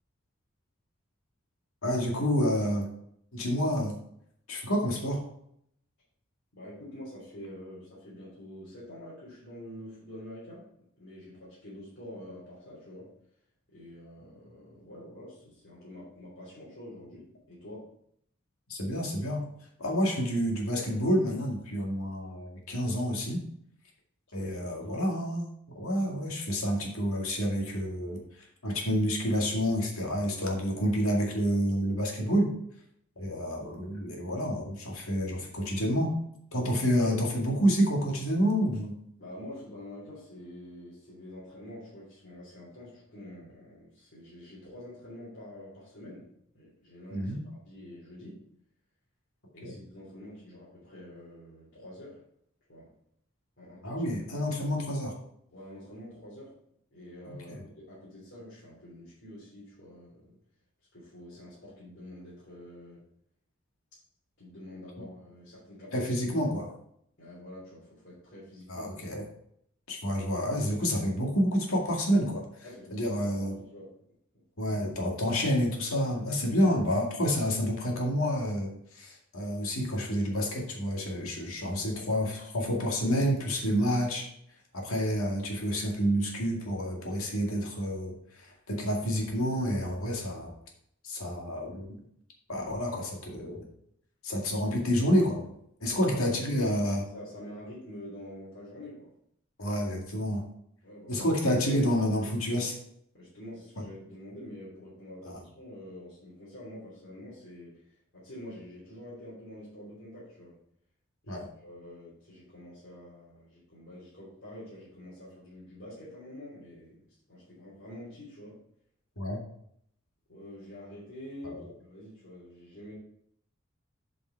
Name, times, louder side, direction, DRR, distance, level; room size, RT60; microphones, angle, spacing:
voice 1, 1.8-2.9 3.3-3.9 4.5-5.2 18.7-19.5 19.8-23.4 24.3-25.5 25.8-32.5 33.2-36.1 36.5-38.9 47.1-47.4 49.6-49.7 53.8-55.1 57.2-57.6 65.0-65.1 65.9-66.7 68.7-69.2 69.9-72.4 72.9-73.6 74.6-84.3 84.7-90.5 91.0-92.0 92.5-93.6 94.2-95.4 95.8-97.0 99.6-100.4 101.1-102.8 103.8-103.9 105.3-105.4 111.3-111.5 119.2-119.4 121.4-121.6, equal, 90° left, 0 dB, 2.1 m, -29 dB
voice 2, 6.5-10.6 11.0-13.1 13.7-17.8 24.3-25.1 39.2-46.3 46.5-48.4 49.5-52.2 52.7-52.9 53.6-53.9 55.5-56.5 56.9-60.4 60.9-63.0 64.4-66.1 67.2-68.9 72.6-73.9 95.9-96.7 97.1-99.1 100.8-101.2 103.1-110.6 111.2-117.0 117.3-118.6 120.3-122.9, left 1 dB, 55° left, -9 dB, 3.3 m, -47 dB
7.9 x 5.3 x 4.5 m, 0.71 s
head